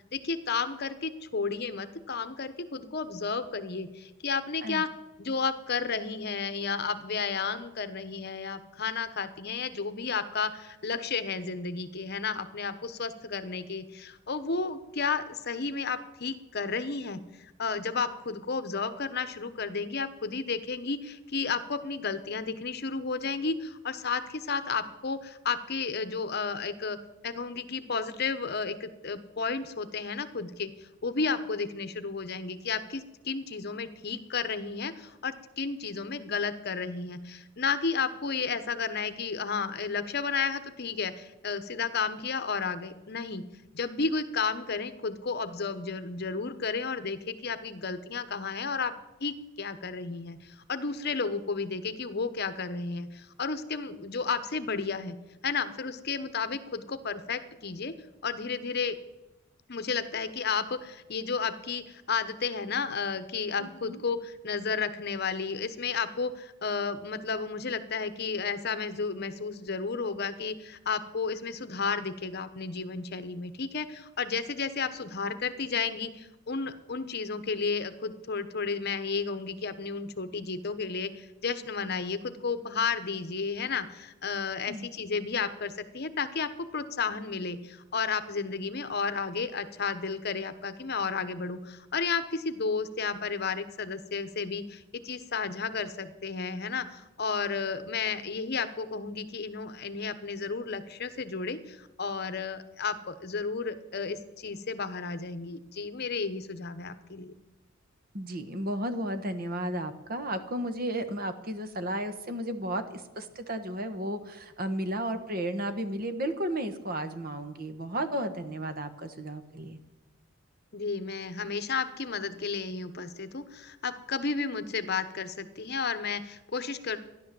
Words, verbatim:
देखिए, काम करके छोड़िए मत, काम करके खुद को ऑब्ज़र्व करिए कि आपने हाँ क्या जी। जो आप कर रही हैं या आप व्यायाम कर रही हैं या आप खाना खाती हैं या जो भी आपका लक्ष्य है ज़िंदगी के, है ना? अपने आप को स्वस्थ करने के और वो क्या सही में आप ठीक कर रही हैं? अ, जब आप खुद को ऑब्ज़र्व करना शुरू कर देंगी, आप खुद ही देखेंगी कि आपको अपनी गलतियाँ दिखनी शुरू हो जाएँगी और साथ ही साथ आपको आपके अ, जो अ, एक मैं कहूँगी कि पॉज़िटिव अ, एक अ, पॉइंट्स होते हैं ना खुद के, वो भी आपको दिखने शुरू हो जाएँगे कि आप किस किन चीज़ों में ठीक कर रही हैं और किन चीज़ों में गलत कर रही हैं। ना कि आपको ये ऐसा करना है कि हाँ, ए, लक्ष्य बनाया है तो ठीक है अ, सीधा काम किया और आ गए। नहीं, जब भी कोई काम करें खुद को ऑब्ज़र्व ज़र ज़रूर करें और देखें कि आपकी गलतियाँ कहाँ हैं और आप ठीक क्या कर रही हैं। और दूसरे लोगों को भी देखें कि वो क्या कर रहे हैं और उसके जो आपसे बढ़िया है, है ना? फिर उसके मुताबिक खुद को परफेक्ट कीजिए और धीरे-धीरे मुझे लगता है कि आप ये जो आपकी आदतें हैं ना अ, कि आप खुद को नज़र रखने वाली, इसमें आपको अ, मतलब मुझे लगता है कि ऐसा महज़ू महसूस ज़रूर होगा कि आपको इसमें सुधार दिखेगा अपने जीवन शैली में, ठीक है? और जैसे-जैसे आप सुधार करती जाएँगी, उन उन चीज़ों के लिए खुद थोड़े-थोड़े मैं ये कहूँगी कि अपनी उन छोटी जीतों के लिए जश्न मनाइए, खुद को उपहार दीजिए, है ना? अ, ऐसी हुँ। चीज़ें भी आप कर सकती हैं ताकि आपको प्रोत्साहन मिले और आप ज़िंदगी में और आगे अच्छा दिल करे आपका कि मैं और आगे बढ़ूँ। और या आप किसी दोस्त या पारिवारिक सदस्य से भी ये चीज़ साझा कर सकते हैं, है ना? और मैं यही आपको कहूँगी कि इन्हों इन्हें अपने ज़रूर लक्ष्यों से जोड़ें और आप ज़रूर अ, इस चीज़ से बाहर आ जाएँगी। जी, मेरे यही सुझाव हैं आपके लिए। जी, बहुत-बहुत धन्यवाद आपका। आपको मुझे म आपकी जो सलाह है उससे मुझे बहुत स्पष्टता जो है वो अ, मिला और प्रेरणा भी मिली। बिल्कुल मैं इसको आज़माऊँगी। बहुत-बहुत धन्यवाद आपका सुझाव के लिए। जी, मैं हमेशा आपकी मदद के लिए यहीं उपस्थित हूँ। आप कभी भी मुझसे बात कर सकती हैं और मैं कोशिश कर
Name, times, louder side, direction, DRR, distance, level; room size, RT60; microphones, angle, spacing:
voice 1, 0.1-4.9 5.2-27.0 27.2-43.4 43.7-48.9 49.2-55.2 55.4-57.9 58.2-58.9 59.7-107.3 120.7-127.0, left 5 dB, 50° left, 12 dB, 1.0 m, -32 dB
voice 2, 63.6-64.0 84.7-84.9 108.1-119.8, right 1 dB, 45° right, 10 dB, 1.3 m, -33 dB
14.0 x 11.0 x 7.6 m, 1.0 s
head